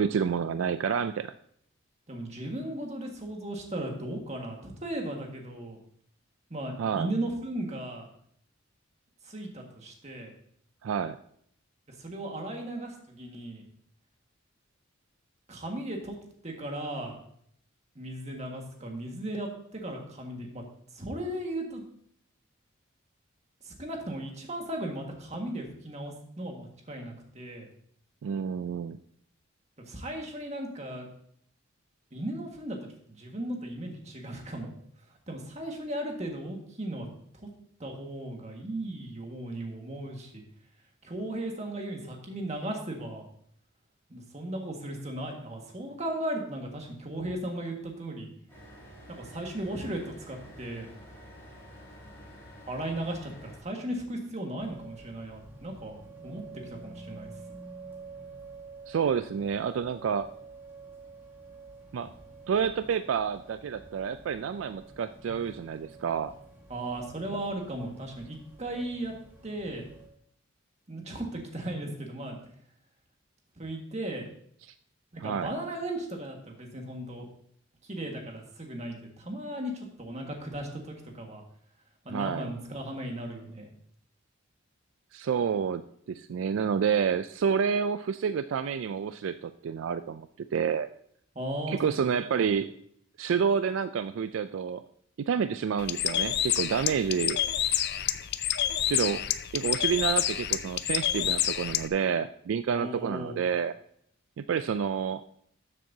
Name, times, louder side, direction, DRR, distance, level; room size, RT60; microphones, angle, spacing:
voice 1, 0.0-1.3 6.8-7.1 10.8-11.2 28.2-29.0 58.9-60.3 61.9-62.1 62.5-66.3 75.2-75.5 82.1-82.5 85.1-90.9 91.7-92.7 93.2-94.8 95.2-97.4 98.9-99.2 99.5-103.7 104.4-105.3, right 7 dB, 70° right, 12 dB, 0.3 m, -29 dB
voice 2, 2.1-5.8 6.5-8.1 9.2-10.3 11.9-13.6 15.5-16.2 16.4-17.2 18.0-20.6 20.9-21.8 23.6-27.7 29.8-31.1 32.1-32.8 33.1-34.7 35.3-37.1 37.4-37.5 37.8-40.4 41.0-43.2 44.1-48.3 49.1-50.9 52.7-57.3 66.7-69.1 69.4-69.9 70.9-72.4 73.6-74.3 75.1-77.3 77.9-81.4 82.1-83.7 91.4-91.8 92.3-92.5 102.7-103.4, right 1 dB, 35° right, 2 dB, 1.7 m, -36 dB
sound 1, 48.5-53.6, equal, 10° left, 4.6 m, -49 dB
sound 2, 54.6-70.1, right 3 dB, 10° right, 2.0 m, -49 dB
Bird, 95.8-101.9, left 11 dB, 55° left, 0.4 m, -28 dB
13.0 x 7.4 x 2.8 m, 0.66 s
head